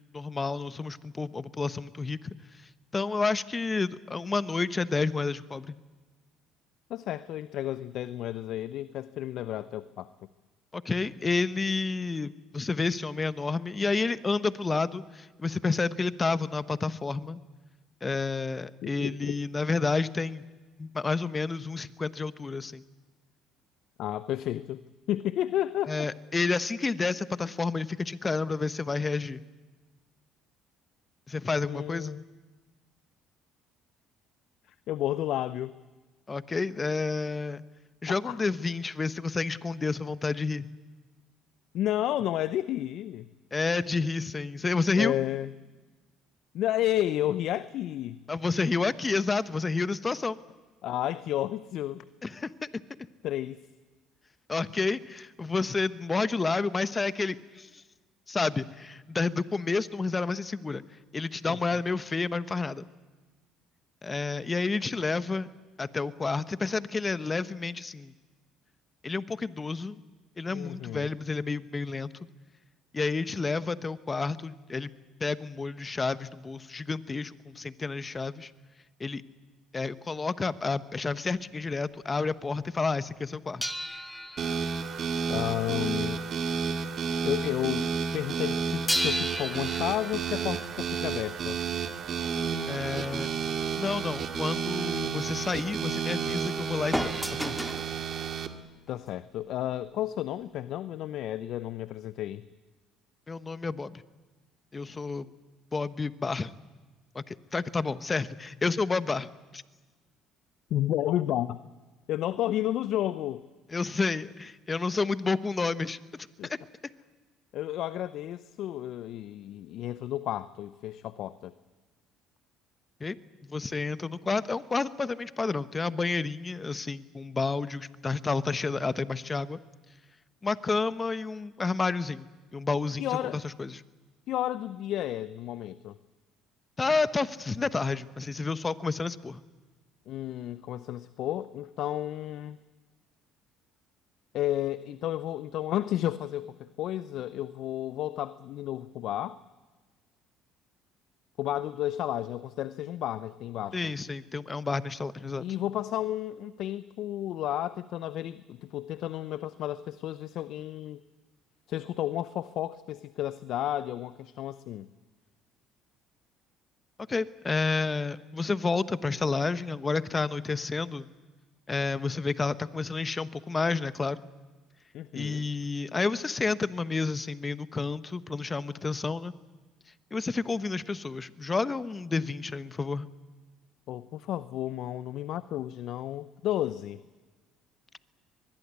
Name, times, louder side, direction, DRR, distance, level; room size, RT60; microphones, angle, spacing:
voice 1, 0.1-2.3 2.9-5.8 10.7-17.4 18.0-20.4 20.8-22.8 25.9-29.4 31.3-32.2 36.3-37.6 38.0-40.7 43.5-45.1 48.3-50.4 52.2-52.8 54.5-57.8 58.3-60.8 61.1-62.8 64.0-65.5 65.8-68.1 69.0-70.0 70.4-72.1 72.9-74.9 75.2-78.5 79.0-79.2 79.7-83.6 92.7-93.3 93.8-97.1 97.4-97.6 103.3-104.0 104.7-105.3 105.7-106.5 107.1-109.3 109.5-109.6 113.7-116.0 116.4-116.6 123.0-123.2 123.4-129.6 130.4-132.3 132.5-133.8 136.8-139.4 153.7-155.4 167.1-171.1 171.7-174.2 175.1-179.3 180.1-183.1, left 4 dB, 25° left, 13 dB, 1.2 m, -30 dB
voice 2, 6.9-10.1 18.8-19.4 24.0-24.8 25.1-26.1 31.6-32.2 34.9-35.7 38.1-38.4 41.7-43.3 45.0-45.5 46.5-48.2 50.8-52.0 53.2-53.6 61.5-61.8 70.5-71.1 85.3-86.2 87.2-91.6 98.9-102.4 110.7-111.6 112.1-113.4 116.4-116.5 117.5-121.5 133.0-133.4 134.3-136.0 140.1-142.6 144.3-149.4 151.4-153.9 155.4-161.0 161.7-164.9 174.9-175.4 183.9-187.0, left 13 dB, 65° left, 15 dB, 0.7 m, -32 dB
sound 1, 83.6-86.7 87.0-87.3 88.9-91.6 96.9-97.9 98.9-99.0, equal, ahead, 2.1 m, -34 dB
sound 2, 84.4-98.5, right 6 dB, 50° right, 2.1 m, -31 dB
24.0 x 21.0 x 8.4 m, 1.3 s
hypercardioid pair, 65°, 0 cm